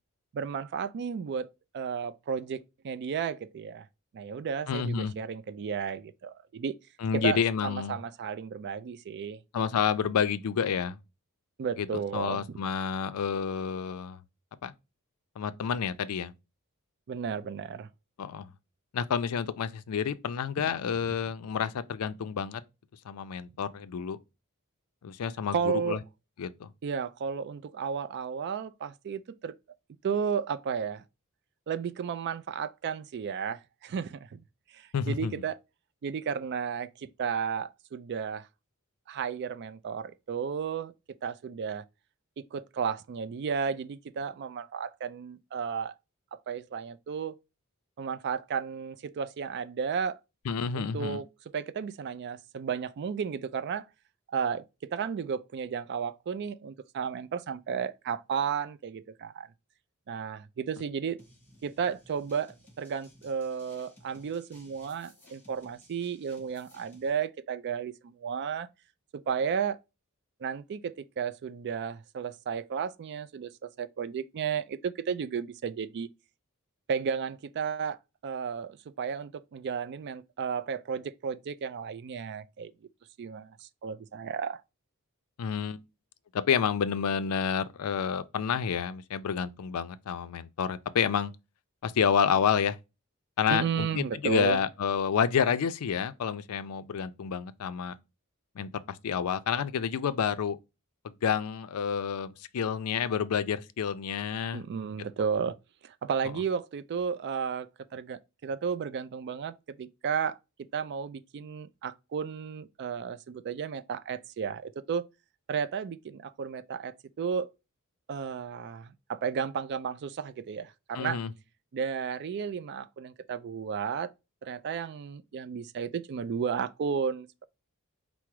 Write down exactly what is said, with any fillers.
bermanfaat nih buat, eee, projeknya dia gitu ya. Nah ya udah saya Mhm juga mhm. sharing ke dia gitu. Jadi Mmm, kita jadi emang sama-sama saling berbagi sih. sama-sama berbagi juga ya, gitu Betul. soal sama, eee, apa, sama temen ya tadi ya? Benar benar. Heeh. Nah kalau misalnya untuk Masnya sendiri pernah nggak, eee, merasa tergantung banget gitu sama mentor ya dulu? Maksudnya sama guru lah Kal gitu. iya kalau untuk awal-awal pasti itu ter itu apa ya, lebih ke memanfaatkan sih ya. Jadi kita jadi karena kita sudah hire mentor itu, kita sudah ikut kelasnya dia, jadi kita memanfaatkan, eee, apa istilahnya tuh, memanfaatkan situasi yang ada Mhm mhm mhm. untuk supaya kita bisa nanya sebanyak mungkin gitu karena, eee, kita kan juga punya jangka waktu nih untuk sama mentor sampai kapan, kayak gitu kan. Nah gitu sih jadi kita coba tergan eee, ambil semua informasi, ilmu yang ada, kita gali semua, supaya nanti ketika sudah selesai kelasnya, sudah selesai projeknya, itu kita juga bisa jadi pegangan kita, eee, supaya untuk ngejalanin men eee, apa ya, projek-projek yang lainnya, kayak gitu sih Mas, kalau di saya. Mmm, tapi emang bener-bener, eee, pernah ya misalnya bergantung banget sama mentor, tapi emang pas di awal-awal ya, karena mungkin Mhm, itu betul. juga, eee, wajar aja sih ya kalau misalnya mau bergantung banget sama mentor pas di awal, karena kan kita juga baru pegang, eee, skill-nya, baru belajar skill-nya Mhm, gitu. betul. Heeh. Apalagi waktu itu, eee, keterga kita tuh bergantung banget ketika kita mau bikin akun, eee, sebut aja Meta Ads ya, itu tuh ternyata bikin akun Meta Ads itu, eee, apa ya, gampang-gampang susah gitu ya. Karena Mhm. dari lima akun yang kita buat, ternyata yang yang bisa itu cuma dua akun, sepe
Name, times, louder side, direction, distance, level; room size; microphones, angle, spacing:
voice 1, 0.3-1.5 1.7-3.9 4.1-6.7 7.1-9.4 11.6-12.6 17.1-17.9 25.5-26.0 26.8-29.5 30.0-31.0 31.7-34.4 34.7-35.6 36.0-38.5 39.1-40.9 41.2-41.9 42.4-46.0 46.3-47.3 48.0-50.2 50.7-51.3 51.5-53.9 54.3-54.6 54.9-59.5 60.1-61.2 61.6-68.7 69.3-69.8 70.4-76.1 76.9-82.7 83.2-84.6 93.5-94.6 104.5-105.6 105.8-110.4 110.7-115.0 115.5-117.5 118.1-121.2 121.7-124.1 124.4-127.4, right 6 dB, 50° right, 0.3 m, -33 dB
voice 2, 4.7-5.1 7.0-8.0 9.5-11.0 11.8-11.9 12.1-14.2 14.6-14.7 15.4-16.3 18.2-18.5 18.9-22.6 23.1-24.2 25.0-25.6 25.9-26.0 26.4-26.7 34.9-35.3 50.5-51.2 85.4-85.8 86.3-91.3 91.8-92.8 93.4-97.9 98.6-100.6 101.0-104.6 120.9-121.3, left 7 dB, 80° left, 0.4 m, -29 dB
sound 1, 61.2-67.1, left 1 dB, 10° left, 1.5 m, -58 dB
4.7 x 2.0 x 4.5 m
head